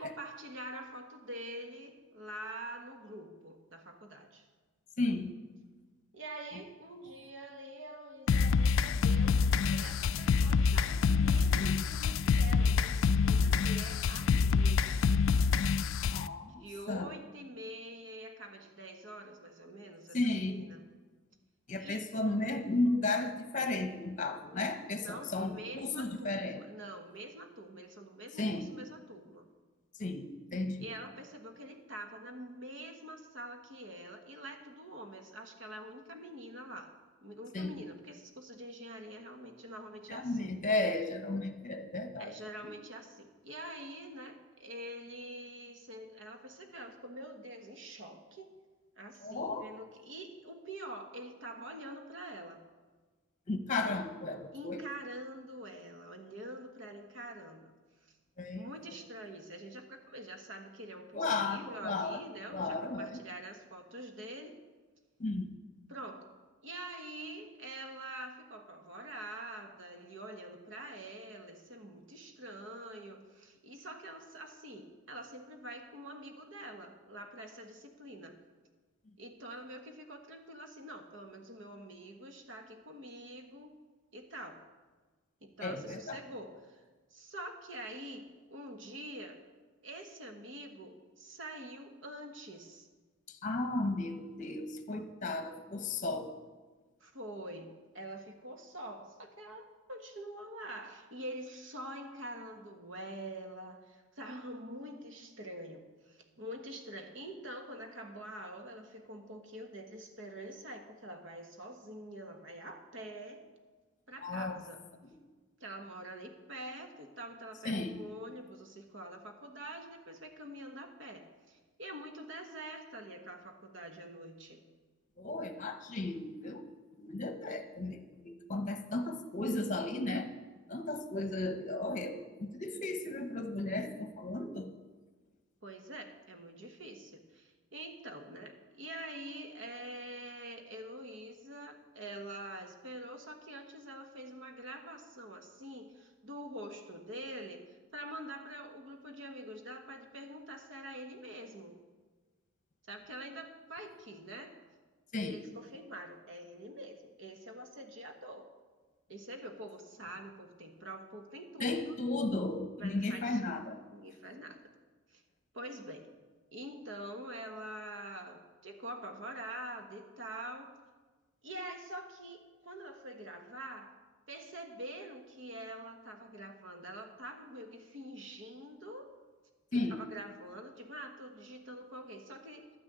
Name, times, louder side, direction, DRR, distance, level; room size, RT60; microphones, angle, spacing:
voice 1, 0.0-4.5 6.1-15.6 16.6-20.2 20.5-20.8 21.8-22.0 24.9-29.5 30.8-40.6 42.2-48.5 49.0-52.6 54.5-57.7 58.0-58.2 58.5-64.6 65.9-66.3 66.6-78.4 79.2-83.8 84.1-84.6 85.4-86.8 87.1-89.4 89.8-92.9 97.0-113.4 114.1-114.9 115.6-124.7 135.6-151.8 152.9-154.6 155.2-158.5 159.1-162.0 162.8-163.4 163.9-164.7 165.1-165.2 165.5-166.0 166.5-170.8 171.4-174.0 174.3-179.1 179.7-182.7, right 1 dB, 70° right, 5 dB, 1.4 m, -46 dB
voice 2, 5.0-5.3 16.0-17.1 20.1-20.6 21.7-26.6 28.4-28.7 30.0-30.9 37.5-37.8 40.1-42.3 49.2-49.6 53.5-54.8 58.4-58.6 61.1-62.2 62.5-63.2 65.2-65.5 85.6-86.2 93.3-96.3 114.2-114.6 115.0-115.1 117.6-118.0 125.2-126.6 126.9-130.3 130.7-134.7 155.1-155.3 161.6-163.8 179.7-180.0, left 2 dB, 40° left, 8 dB, 0.9 m, -34 dB
sound 1, 8.3-16.3, left 5 dB, 75° left, 0.3 m, -27 dB
11.5 x 6.4 x 8.7 m, 1.3 s
head